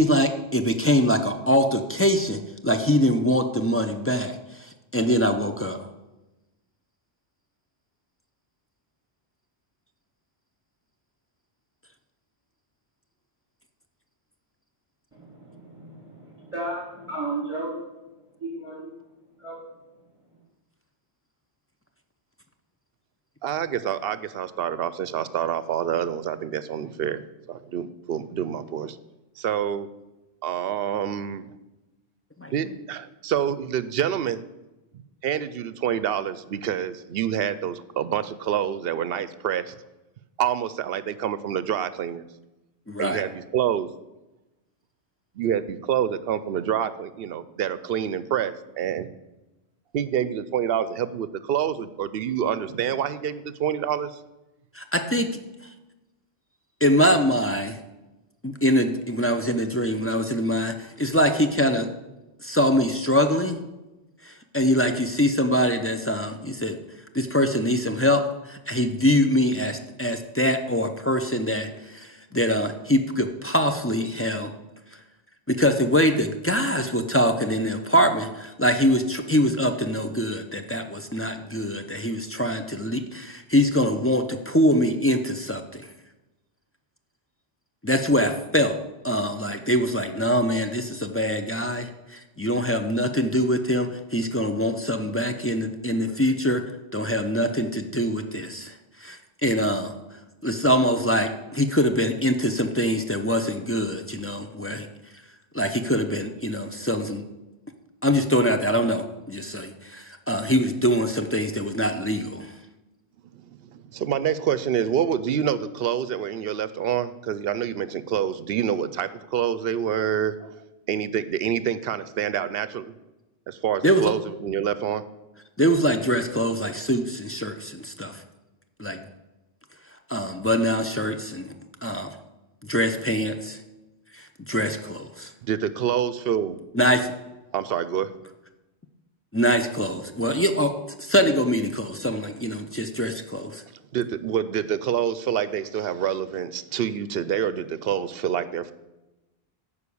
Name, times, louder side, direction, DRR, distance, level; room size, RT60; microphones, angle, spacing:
voice 1, 0.0-5.8 32.4-32.5 42.9-43.2 54.7-55.3 56.8-57.8 58.4-61.9 62.4-63.6 64.2-66.8 67.1-68.2 68.5-74.5 75.5-85.8 87.8-88.8 89.0-96.6 96.9-98.7 99.0-99.9 100.4-104.9 105.5-107.2 108.0-112.5 123.8-124.1 125.6-128.2 128.8-129.0 130.1-131.5 131.8-132.1 132.7-133.6 134.1-135.3 136.7-137.1 139.3-140.7 141.0-143.6, equal, 15° left, 6 dB, 0.5 m, -23 dB
voice 2, 15.1-20.4, right 2 dB, 10° right, -8 dB, 4.0 m, -36 dB
voice 3, 23.4-29.0 29.4-29.9 30.4-31.5 32.5-34.4 35.2-39.7 40.4-42.2 43.0-43.9 45.4-49.1 49.9-54.2 113.3-120.5 120.9-122.9 123.5-125.0 135.4-136.6 137.5-138.1 143.9-148.7, right 9 dB, 70° right, 15 dB, 0.7 m, -27 dB
9.6 x 5.1 x 6.9 m, 1.0 s
omnidirectional pair, 1.1 m